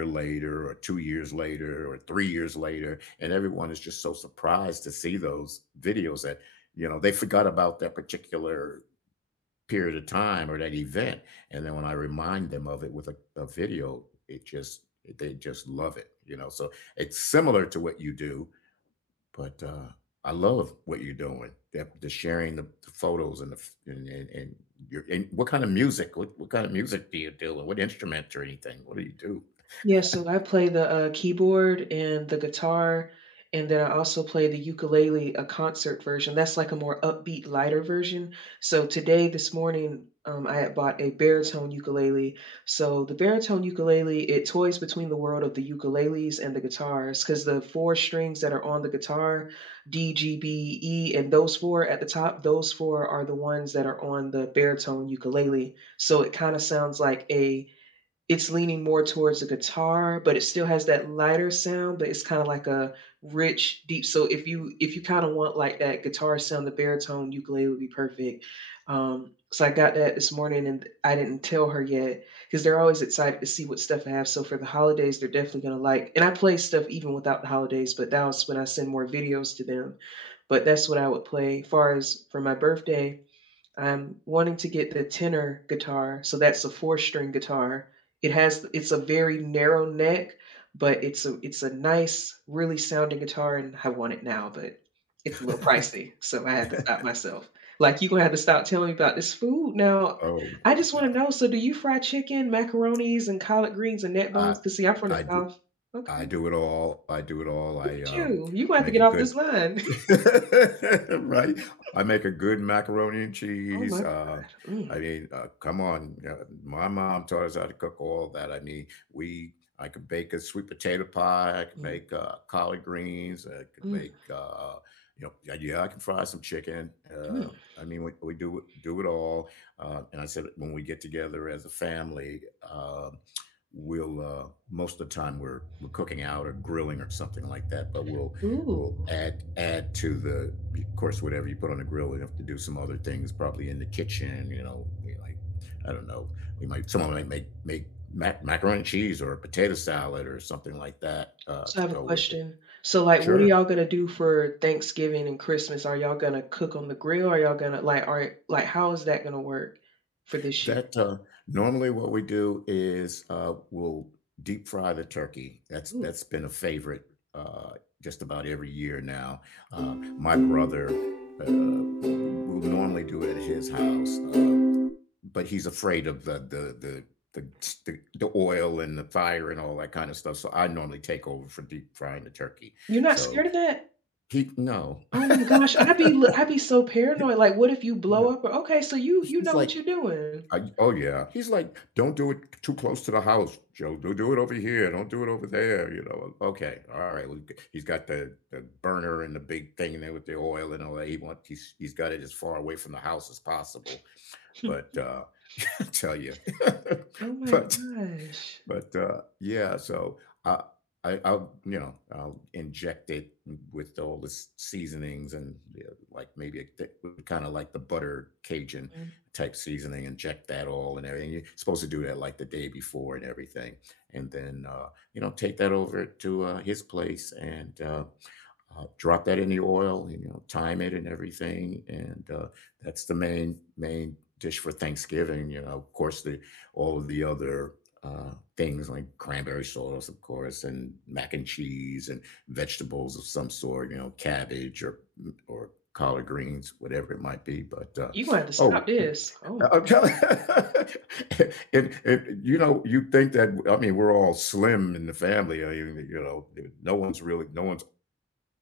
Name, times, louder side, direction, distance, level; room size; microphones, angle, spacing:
voice 1, 0.0-5.6 5.8-8.8 9.7-14.0 14.3-14.8 15.2-18.5 19.4-19.9 20.2-22.7 23.0-23.6 23.9-24.5 24.9-29.4 29.7-29.8 95.3-95.7 96.7-96.8 100.2-100.6 104.3-104.6 105.1-105.4 106.1-108.3 108.8-109.3 109.9-119.5 119.8-124.8 125.2-133.4 133.7-138.5 138.7-145.3 145.8-146.3 146.6-147.8 148.1-152.4 153.2-153.5 160.4-164.1 164.5-167.0 167.3-171.0 171.4-174.6 175.3-177.0 177.3-183.4 184.3-186.3 188.1-188.3 189.2-189.7 190.5-204.4 204.7-205.3 205.6-207.8 208.2-210.2 210.4-210.7 211.0-218.9 219.3-223.8 224.1-224.9 225.1-237.7 238.0-245.7 245.9-248.8 249.6-257.9, left 5 dB, 55° left, 0.4 m, -29 dB
voice 2, 29.8-57.6 58.3-83.1 83.8-87.8 88.2-94.7 95.4-100.1 100.4-105.5 105.9-106.3 108.1-110.0 113.7-114.0 114.7-114.9 123.8-124.1 127.3-127.5 138.4-139.1 151.7-159.7 160.3-160.8 165.9-166.1 182.9-183.8 185.1-190.4 203.9-204.0 204.6-204.7 207.2-207.6 208.0-208.6 219.0-219.1 248.1-248.6 248.9-249.6, right 2 dB, 30° right, 0.6 m, -25 dB
sound 1, 135.0-150.4, equal, 80° right, 0.9 m, -37 dB
sound 2, 169.8-174.9, equal, 5° left, 1.2 m, -26 dB
11.5 x 4.4 x 2.4 m
head